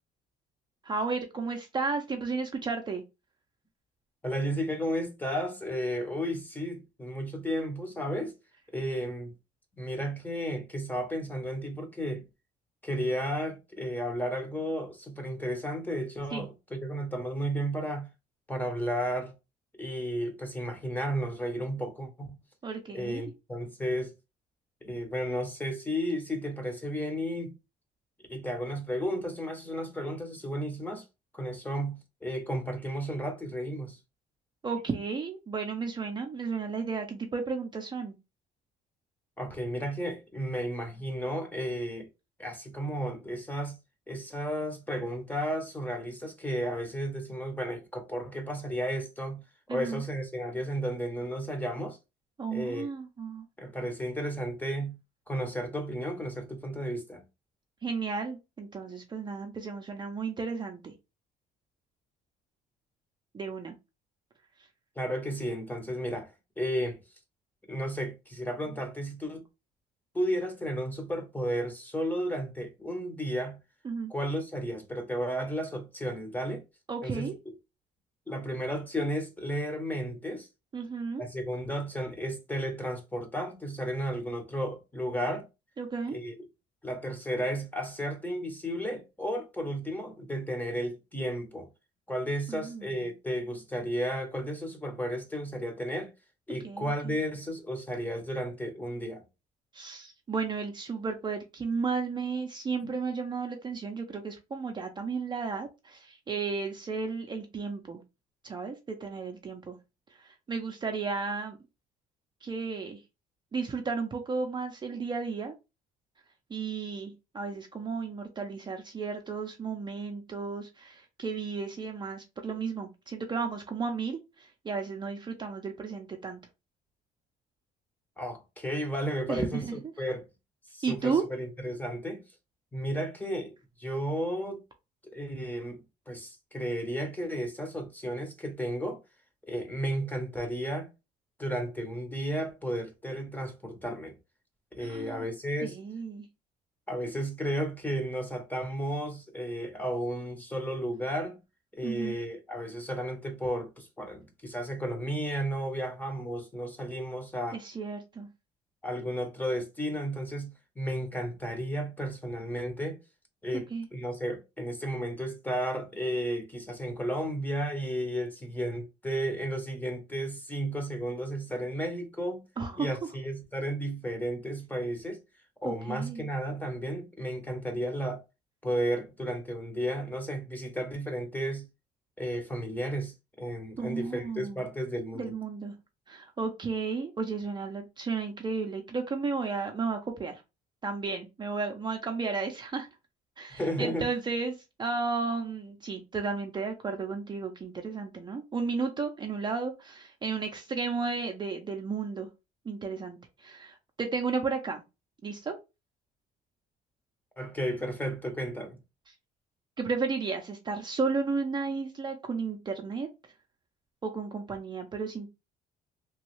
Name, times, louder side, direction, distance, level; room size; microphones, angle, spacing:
voice 1, 0.8-3.0 16.3-16.5 22.6-23.3 34.6-38.1 49.7-50.0 52.4-53.5 57.8-60.9 63.3-63.7 73.8-74.1 76.9-77.4 80.7-81.2 85.8-86.2 92.5-92.9 96.6-97.1 99.7-108.0 108.4-109.8 110.1-111.6 112.4-113.0 113.5-115.5 116.5-126.4 129.3-129.8 130.8-131.2 144.8-145.2 145.6-146.3 151.8-152.1 157.5-158.3 163.5-163.9 172.6-172.9 175.6-176.3 183.8-184.6 185.1-185.8 186.1-190.4 190.8-192.9 193.4-202.3 202.7-204.8 205.2-205.6 209.1-209.2 209.8-213.1 214.0-215.3, right 4 dB, 25° right, 0.5 m, -33 dB
voice 2, 4.2-8.3 8.7-9.3 9.7-12.2 12.8-18.1 18.5-19.3 19.8-22.3 22.9-24.1 24.8-27.5 28.3-31.0 31.3-34.0 39.4-42.1 42.4-43.8 44.1-49.4 49.7-52.0 52.5-52.9 53.6-55.0 55.3-57.2 65.0-67.0 67.7-69.4 70.1-73.6 74.1-76.6 77.0-77.3 78.3-80.5 81.2-85.5 86.1-86.4 86.8-91.7 92.1-96.1 96.5-99.2 102.8-102.9 128.2-129.6 130.0-130.2 130.7-132.2 132.7-134.6 135.0-139.0 139.5-140.9 141.4-144.1 144.7-145.8 146.9-151.4 151.7-157.6 158.8-163.0 163.4-172.4 172.8-175.2 175.6-178.2 178.6-181.7 182.2-185.3 193.5-194.1 207.4-208.8, equal, 10° left, 0.8 m, -33 dB
3.0 x 2.3 x 3.1 m
cardioid pair, 110°, 17 cm